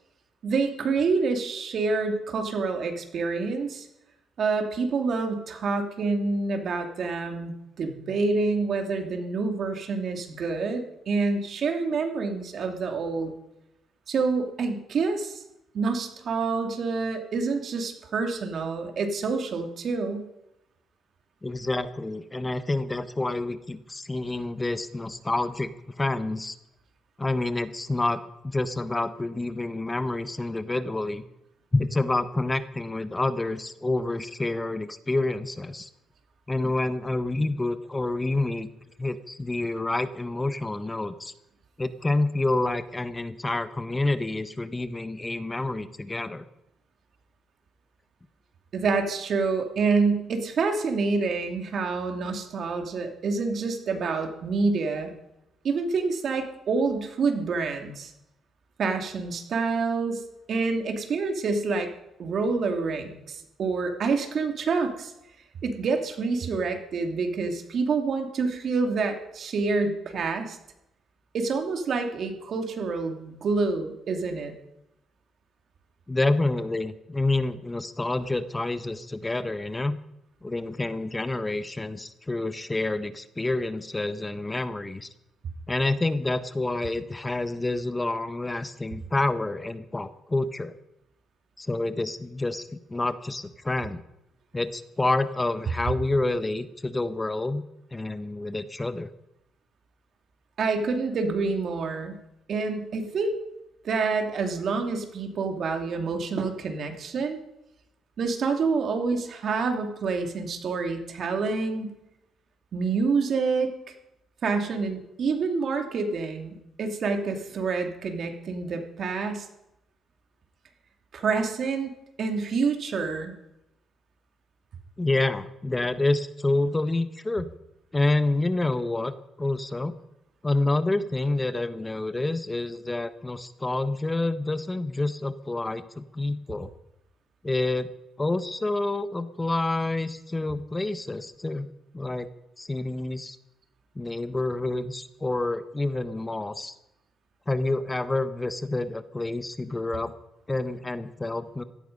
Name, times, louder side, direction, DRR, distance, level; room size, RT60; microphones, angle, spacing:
voice 1, 0.4-3.9 4.4-13.3 14.1-15.4 15.7-20.3 48.7-55.1 55.6-58.1 58.8-60.2 60.5-61.9 62.2-65.1 65.6-70.6 71.3-74.5 100.6-102.2 102.5-103.4 103.8-107.4 108.2-111.9 112.7-113.7 114.4-119.5 121.1-121.9 122.2-123.4, right 4 dB, 60° right, 5 dB, 2.7 m, -27 dB
voice 2, 21.4-25.7 26.0-26.6 27.2-31.2 31.7-35.9 36.5-38.7 39.0-41.3 41.8-46.4 76.1-80.0 80.4-85.1 85.7-90.7 91.6-94.0 94.5-97.6 97.9-99.1 125.0-127.5 127.9-129.1 129.4-129.9 130.4-136.7 137.4-137.9 138.2-142.3 142.6-143.4 143.9-146.8 147.5-150.1 150.5-151.6, left 2 dB, 20° left, 12 dB, 1.1 m, -28 dB
17.0 x 13.0 x 5.4 m, 0.87 s
cardioid pair, 90°, 0 cm